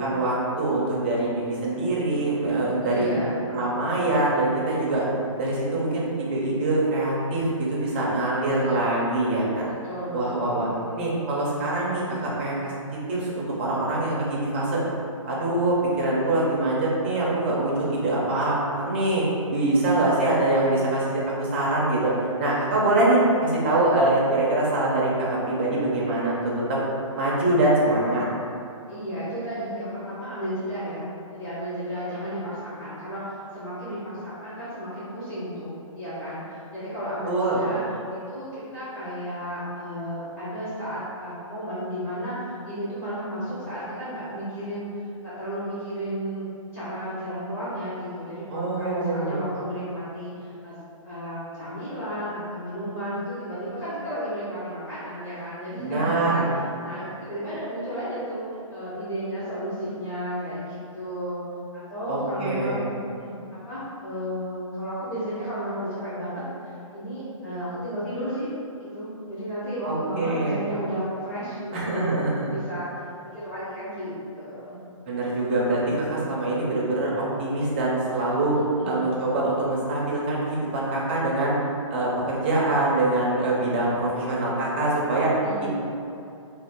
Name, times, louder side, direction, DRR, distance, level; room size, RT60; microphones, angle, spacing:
voice 1, 0.0-3.1 3.5-5.0 5.4-9.6 10.1-10.7 11.0-12.7 13.1-14.8 15.2-19.2 19.5-22.1 22.4-26.4 26.7-26.8 27.1-28.3 37.2-37.6 48.5-49.4 55.8-56.4 62.1-62.8 69.8-70.6 71.7-72.5 75.1-78.6 78.8-81.5 81.9-85.3 85.6-85.7, right 2 dB, 20° right, -5 dB, 0.5 m, -24 dB
voice 2, 2.8-3.5 9.8-11.2 17.7-18.2 19.7-20.2 28.9-31.0 31.3-34.0 34.2-35.7 36.0-46.4 46.7-50.7 51.0-61.4 61.7-62.8 63.2-63.3 63.7-68.5 68.7-72.2 72.4-73.0 73.3-74.8 75.7-76.4 78.5-79.1 85.4-85.7, equal, 30° left, -15 dB, 1.1 m, -33 dB
3.6 x 2.4 x 3.6 m, 2.6 s
hypercardioid pair, 165°, 17 cm